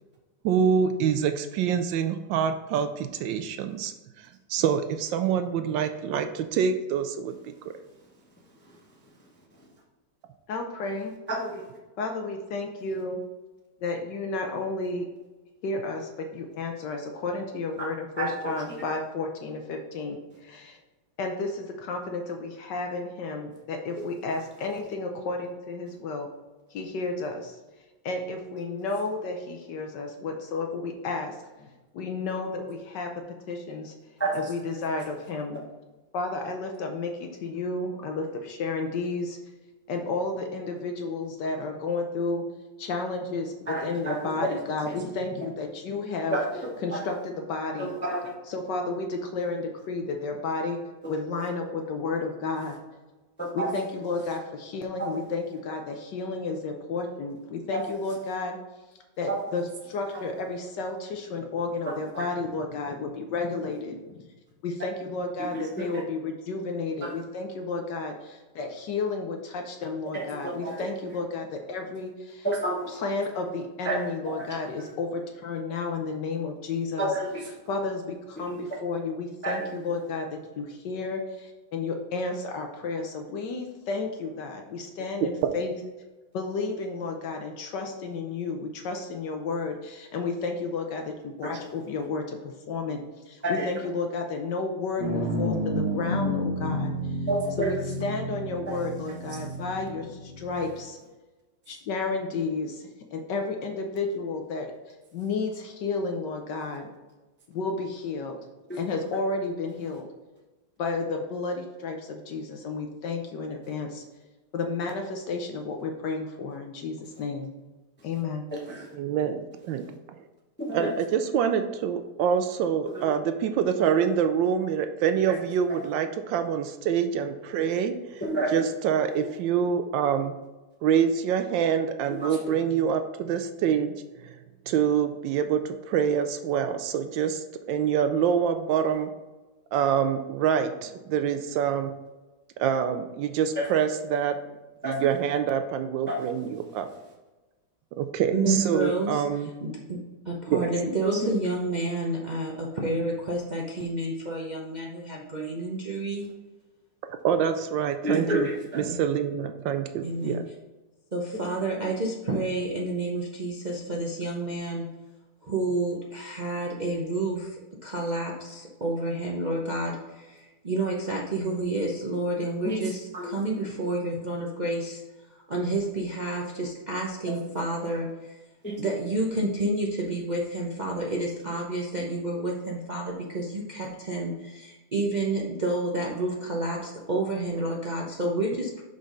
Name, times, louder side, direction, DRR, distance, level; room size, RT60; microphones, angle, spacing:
voice 1, 0.4-3.9 4.5-7.3 85.2-85.6 118.9-119.9 120.7-128.2 128.5-130.3 130.8-133.9 134.2-134.3 134.7-139.1 139.7-141.9 142.6-144.4 144.8-146.9 148.0-149.5 150.5-150.7 157.0-158.5 158.7-160.4, right 8 dB, 80° right, 8 dB, 1.3 m, -26 dB
voice 2, 10.5-11.1 12.0-13.2 13.8-15.1 15.6-20.8 21.2-26.3 26.7-27.6 28.0-31.3 31.6-31.7 31.9-33.1 33.5-33.9 34.3-35.6 36.1-39.4 39.9-42.4 42.8-46.4 46.8-48.0 48.5-50.8 51.1-52.8 53.5-58.6 59.2-64.2 64.6-72.5 72.9-77.1 77.7-85.8 86.3-96.9 97.6-101.0 101.7-106.9 107.5-108.4 108.8-110.1 110.8-114.0 114.5-117.5 118.0-118.5, left 3 dB, 70° left, 4 dB, 1.3 m, -32 dB
voice 3, 11.3-11.7 18.2-18.9 24.0-24.1 34.2-34.5 43.7-44.3 44.8-45.0 46.3-47.1 47.8-48.3 51.0-51.1 51.4-51.5 53.4-53.7 55.0-55.2 57.7-57.8 59.3-59.4 60.1-60.2 61.9-62.3 65.5-66.0 67.0-67.1 70.1-70.9 72.4-72.9 73.8-74.5 77.0-77.5 78.4-78.6 79.4-79.6 91.4-91.6 93.4-93.7 97.3-97.8 98.7-98.8 99.1-99.4 108.7-108.8 118.5-118.9 120.6-120.9 122.9-123.0 123.7-123.8 125.3-125.4 128.2-128.6 129.1-129.2 132.2-132.4 143.6-143.7 144.8-145.2 146.1-146.2 148.5-148.6 151.0-151.3 158.0-158.8 172.6-172.8 173.1-173.3 177.3-177.4 178.6-178.8, right 1 dB, 10° left, -2 dB, 0.7 m, -30 dB
sound 1, 95.0-100.7, equal, 35° left, 1.6 m, -31 dB
voice 4, 148.3-149.2 149.6-150.0 150.2-156.3 158.1-158.3 158.9-159.0 160.0-160.4 161.1-164.9 165.4-175.0 175.5-178.4 178.8-188.8, right 2 dB, 50° right, -3 dB, 0.5 m, -30 dB
6.3 x 5.3 x 3.8 m, 1.2 s
omnidirectional pair, 2.0 m